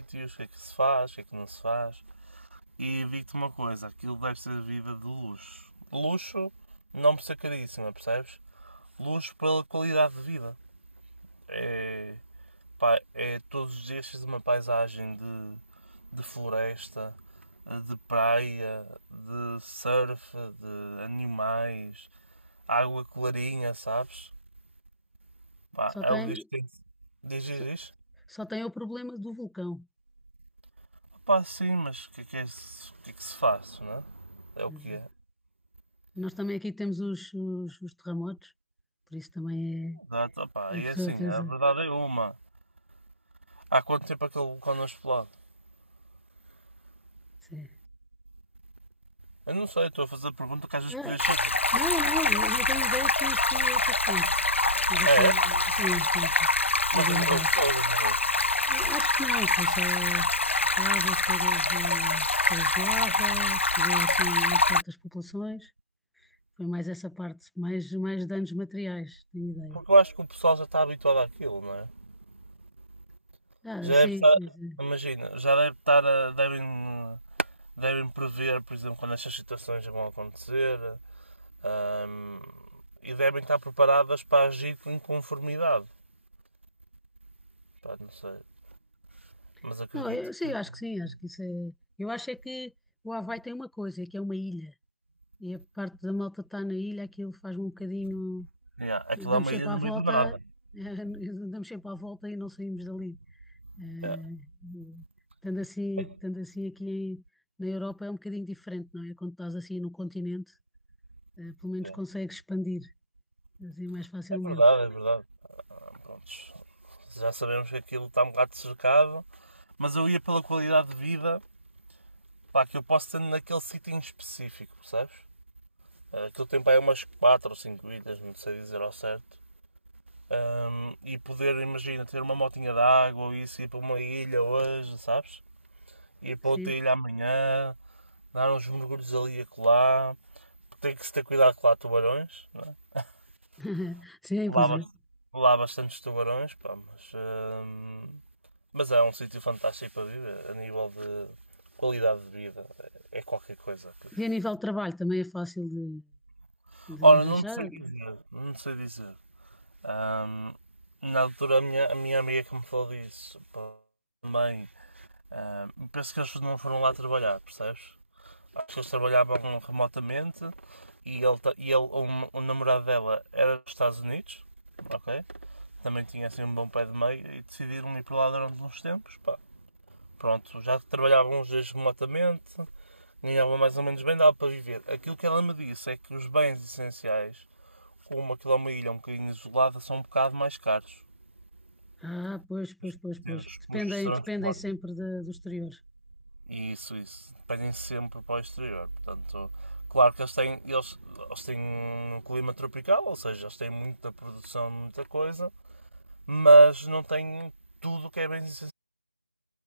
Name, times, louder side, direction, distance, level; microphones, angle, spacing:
voice 1, 0.0-2.0 2.8-5.6 5.9-6.5 6.9-8.4 8.6-10.6 11.5-12.2 12.8-15.6 16.1-17.1 17.7-22.1 22.7-24.3 25.7-26.7 27.2-27.9 31.3-34.3 34.6-35.1 40.1-42.4 43.7-45.3 49.5-51.5 55.0-55.3 56.9-58.2 69.7-71.9 73.8-74.4 74.8-77.2 77.8-81.0 81.6-82.5 83.0-85.9 87.8-88.4 89.6-90.2 98.8-100.4 104.0-104.2 111.8-112.0 114.4-115.2 115.7-116.6 117.1-119.2 119.8-121.4 122.5-125.1 126.1-129.2 130.3-135.4 136.2-137.8 138.3-140.2 140.8-143.1 144.5-144.8 145.3-148.2 148.7-151.4 151.8-153.4 153.7-153.9 156.8-159.1 159.8-160.5 161.0-163.8 164.2-164.7 165.3-167.9 168.3-174.4 174.8-175.2 175.8-179.4 180.2-182.7 183.2-187.4 188.1-191.0 193.2-194.5 196.5-199.5 199.9-205.5 206.3-207.5 207.8-208.7, right 2 dB, 80° right, 1.8 m, -27 dB
voice 2, 25.9-26.4 27.5-27.7 28.3-29.9 34.7-35.0 36.2-38.5 39.1-40.0 40.7-41.6 47.5-47.7 50.9-51.2 51.7-54.3 54.9-56.5 56.9-57.5 58.4-60.3 60.7-65.7 66.6-69.8 73.6-74.7 89.9-92.7 93.0-94.7 95.4-98.5 99.2-100.3 100.7-103.2 103.8-105.0 105.4-107.2 107.6-110.4 111.4-112.9 113.6-114.6 136.3-136.7 143.6-144.8 154.1-156.0 156.9-157.8 192.0-193.5 193.7-195.8, left 1 dB, ahead, 0.9 m, -35 dB
Stream, 51.2-64.8, left 2 dB, 90° left, 0.7 m, -25 dB
figure-of-eight pair, 175°, 6 cm